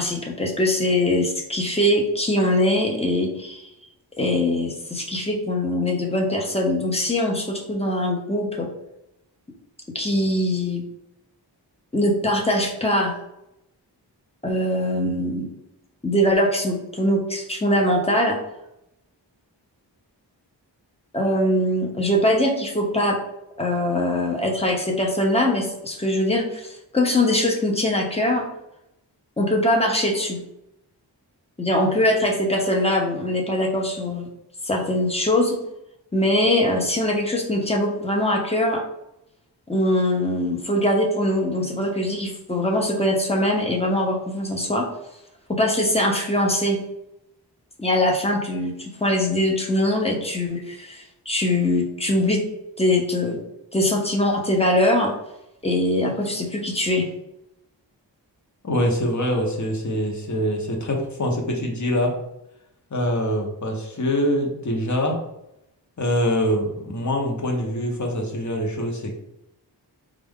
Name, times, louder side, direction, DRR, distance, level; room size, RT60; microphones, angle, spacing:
voice 1, 0.0-3.6 4.2-8.7 9.9-10.8 11.9-13.1 14.4-15.5 16.0-18.4 21.1-23.2 23.6-28.5 29.4-30.4 31.6-34.3 34.6-35.6 36.1-38.8 39.7-44.9 45.5-46.8 47.8-52.4 52.8-53.4 53.7-55.1 55.6-57.1, left 1 dB, 15° left, 0 dB, 0.8 m, -22 dB
voice 2, 58.6-62.2 62.9-65.2 66.0-69.2, equal, 40° left, 1 dB, 0.9 m, -24 dB
4.3 x 2.5 x 3.6 m, 0.84 s
wide cardioid pair, 85°, 43 cm